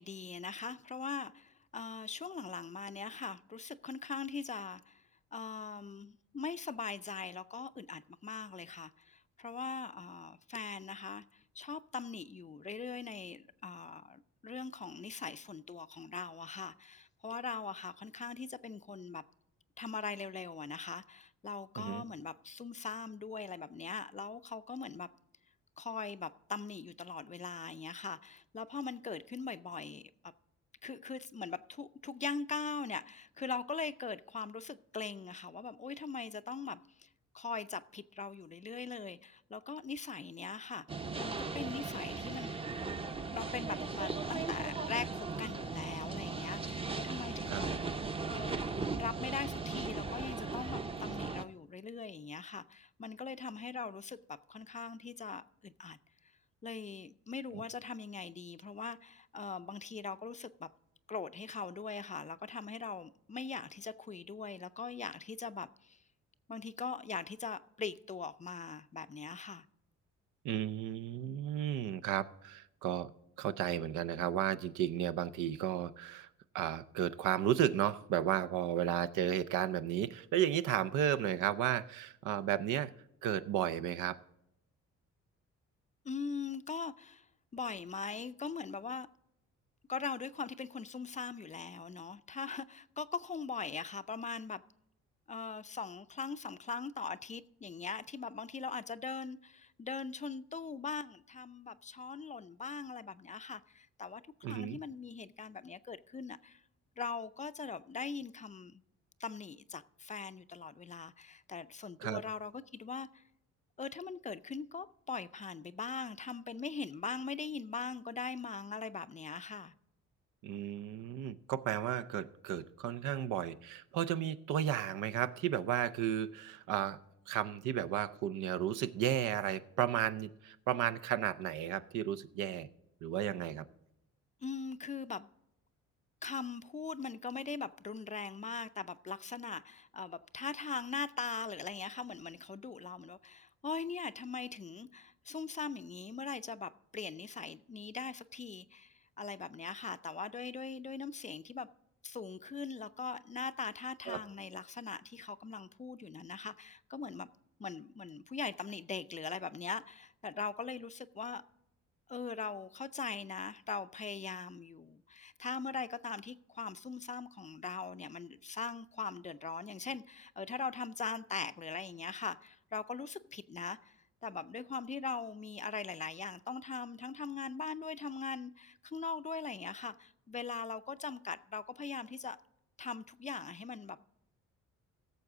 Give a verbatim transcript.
ดีนะคะเพราะว่าเอ่อช่วงหลังๆมาเนี้ยค่ะรู้สึกค่อนข้างที่จะเอ่อไม่สบายใจแล้วก็อึดอัดมากๆเลยค่ะเพราะว่าเอ่อแฟนนะคะชอบตำหนิอยู่เรื่อยๆในเอ่อเรื่องของนิสัยส่วนตัวของเราอะค่ะเพราะว่าเราอะค่ะค่อนข้างที่จะเป็นคนแบบทำอะไรเร็วๆอะนะคะเราก็อือฮึเหมือนแบบซุ่มซ่ามด้วยอะไรแบบเนี้ยแล้วเขาก็เหมือนแบบคอยแบบตำหนิอยู่ตลอดเวลาอย่างเงี้ยค่ะ แล้วพอมันเกิดขึ้นบ่อยๆแบบคือคือเหมือนแบบทุกทุกย่างก้าวเนี่ยคือเราก็เลยเกิดความรู้สึกเกร็งอะค่ะว่าแบบโอ๊ยทำไมจะต้องแบบคอยจับผิดเราอยู่เรื่อยๆเลยแล้วก็นิสัยเนี้ยค่ะมันก็เป็นนิสัยที่มันเราเป็นแบบมาตั้งแต่แรกคบกันอยู่แล้วอะไรอย่างเงี้ยทำไมถึงแบบครับรับไม่ได้สักทีแล้วก็ยังจะต้องแบบตำหนิเราอยู่เรื่อยๆอย่างเงี้ยค่ะมันก็เลยทำให้เรารู้สึกแบบค่อนข้างที่จะอึดอัด เลยไม่รู้ว่าจะทำยังไงดีเพราะว่าเอ่อบางทีเราก็รู้สึกแบบโกรธให้เขาด้วยอะค่ะแล้วก็ทำให้เราไม่อยากที่จะคุยด้วยแล้วก็อยากที่จะแบบบางทีก็อยากที่จะปลีกตัวออกมาแบบเนี้ยค่ะ อืมครับก็เข้าใจเหมือนกันนะครับว่าจริงๆเนี่ยบางทีก็อ่าเกิดความรู้สึกเนาะแบบว่าพอเวลาเจอเหตุการณ์แบบนี้แล้วอย่างงี้ถามเพิ่มหน่อยครับว่าอ่าแบบเนี้ยเกิดบ่อยไหมครับอืมก็บ่อยไหมก็เหมือนแบบว่าก็เราด้วยความที่เป็นคนซุ่มซ่ามอยู่แล้วเนาะถ้าก็ก็คงบ่อยอะค่ะประมาณแบบเอ่อสองครั้งสามครั้งต่ออาทิตย์อย่างเงี้ยที่แบบบางทีเราอาจจะเดินเดินชนตู้บ้างทำแบบช้อนหล่นบ้างอะไรแบบเนี้ยค่ะแต่ว่าทุกครั้งอือฮึที่มันมีเหตุการณ์แบบเนี้ยเกิดขึ้นน่ะเราก็จะแบบได้ยินคำตำหนิจากแฟนอยู่ตลอดเวลาแต่ส่วนตัวเราครับเราก็คิดว่า เออถ้ามันเกิดขึ้นก็ปล่อยผ่านไปบ้างทำเป็นไม่เห็นบ้างไม่ได้ยินบ้างก็ได้มั้งอะไรแบบเนี้ยค่ะ อืมก็แปลว่าเกิดเกิดค่อนข้างบ่อยพอจะมีตัวอย่างไหมครับที่แบบว่าคืออ่าคำที่แบบว่าคุณเนี่ยรู้สึกแย่อะไรประมาณประมาณขนาดไหนครับที่รู้สึกแย่หรือว่ายังไงครับอืมคือแบบคำพูดมันก็ไม่ได้แบบรุนแรงมากแต่แบบลักษณะเอ่อแบบท่าทางหน้าตาหรืออะไรอย่างเงี้ยค่ะเหมือนเหมือนเขาดุเราเหมือนว่าโอ๊ยเนี่ยทำไมถึงซุ่มซ่ามอย่างงี้เมื่อไรจะแบบเปลี่ยนนิสัยนี้ได้สักทีอะไรแบบเนี้ยค่ะแต่ว่าด้วยด้วยด้วยน้ำเสียงที่แบบสูงขึ้นแล้วก็หน้าตาท่าทางในลักษณะที่เขากำลังพูดอยู่นั้นน่ะค่ะก็เหมือนแบบเหมือนเหมือนผู้ใหญ่ตำหนิเด็กหรืออะไรแบบเนี้ยแต่เราก็เลยรู้สึกว่า เออเราเข้าใจนะเราพยายามอยู่ถ้าเมื่อไรก็ตามที่ความซุ่มซ่ามของเราเนี่ยมันสร้างความเดือดร้อนอย่างเช่นเอ่อถ้าเราทำจานแตกหรืออะไรอย่างเงี้ยค่ะเราก็รู้สึกผิดนะแต่แบบด้วยความที่เรามีอะไรหลายๆอย่างต้องทำทั้งทำงานบ้านด้วยทำงานข้างนอกด้วยอะไรอย่างเงี้ยค่ะเวลาเราก็จำกัดเราก็พยายามที่จะทำทุกอย่างให้มันแบบ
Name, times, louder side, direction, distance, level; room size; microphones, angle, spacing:
voice 1, 0.0-5.0 5.3-19.2 19.8-25.1 25.8-30.1 30.8-37.1 37.3-42.6 43.3-47.7 48.3-56.0 56.6-60.7 61.1-66.0 66.5-69.7 86.0-87.3 87.5-89.1 89.9-94.6 95.3-104.2 104.5-106.6 107.0-108.8 109.2-113.2 113.8-119.7 134.4-135.3 136.2-151.7 152.0-157.3 157.6-161.4 162.1-174.0 174.2-182.4 182.8-184.0, left 5 dB, 25° left, 0.4 m, -41 dB
sound 1, 40.9-51.4, right 4 dB, 20° right, 0.7 m, -38 dB
voice 2, 70.4-73.1 73.4-76.3 76.5-82.9 83.2-84.2 104.4-104.8 112.0-112.2 120.4-127.0 127.3-132.7 133.0-133.7 154.1-154.2, right 11 dB, 90° right, 0.6 m, -33 dB
16.0 x 6.9 x 3.6 m
cardioid pair, 90°, 30 cm